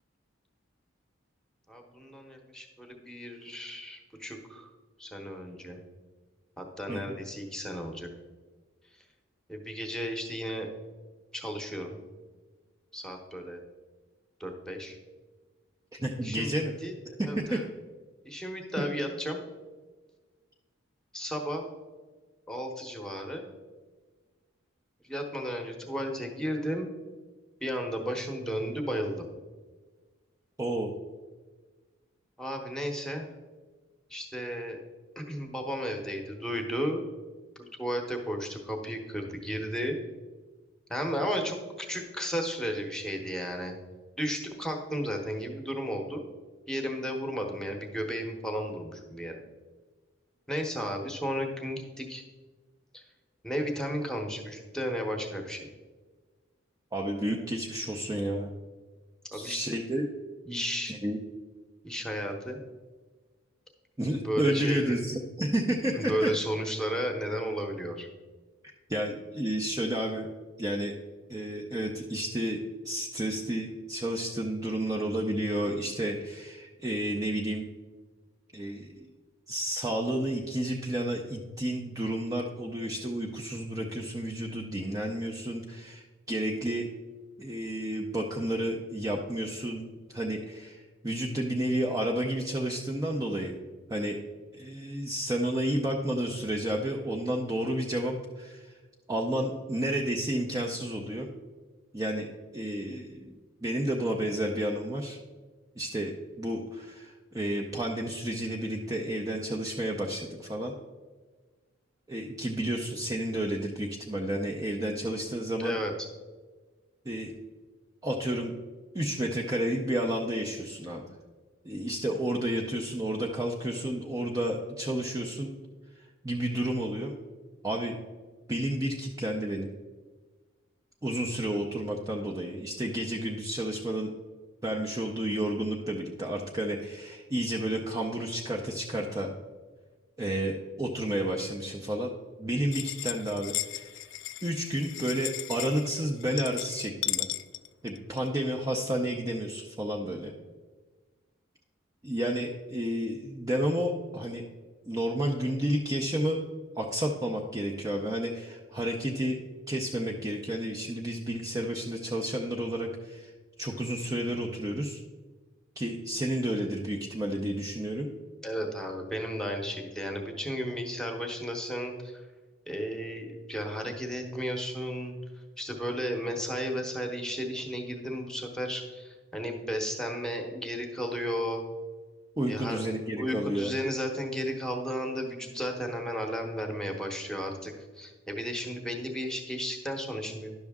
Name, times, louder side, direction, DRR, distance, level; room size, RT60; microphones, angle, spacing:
voice 1, 1.7-4.7 5.0-5.8 6.6-8.1 9.5-10.7 11.3-12.0 12.9-13.6 14.4-15.0 16.2-16.9 17.3-17.7 18.2-19.4 21.1-21.7 22.5-23.5 25.1-26.9 27.6-29.2 32.4-33.3 34.1-34.8 35.2-37.0 37.6-40.0 40.9-43.8 44.2-46.2 46.7-49.4 50.5-52.2 53.4-55.7 59.3-59.7 60.5-60.9 61.8-62.6 64.2-65.0 65.9-68.1 115.6-116.1 168.4-172.2 172.7-175.1 175.6-181.6 182.5-182.8 183.2-190.6, equal, 5° left, 3 dB, 0.9 m, -34 dB
voice 2, 16.0-16.7 17.2-17.6 30.6-30.9 56.9-58.5 59.3-60.1 60.9-61.2 64.0-66.3 68.9-70.3 70.6-70.9 71.3-72.6 72.8-77.7 78.5-79.1 79.5-86.9 87.4-93.5 93.9-94.2 94.5-98.7 99.1-101.3 101.9-102.3 102.5-103.3 103.6-105.2 105.8-110.7 112.1-115.8 117.1-117.3 118.0-118.5 118.9-121.0 121.6-125.5 126.0-127.1 127.6-128.0 128.5-129.7 131.0-134.1 134.6-139.3 140.2-142.1 142.4-144.0 144.4-147.3 147.8-150.3 152.0-154.4 154.9-156.4 156.8-159.4 159.7-163.3 163.6-165.0 165.8-168.1 182.4-183.7, right 1 dB, 15° right, -1 dB, 0.5 m, -31 dB
sound 1, 142.7-148.3, left 15 dB, 60° left, 0.3 m, -35 dB
11.0 x 6.3 x 3.5 m, 1.4 s
head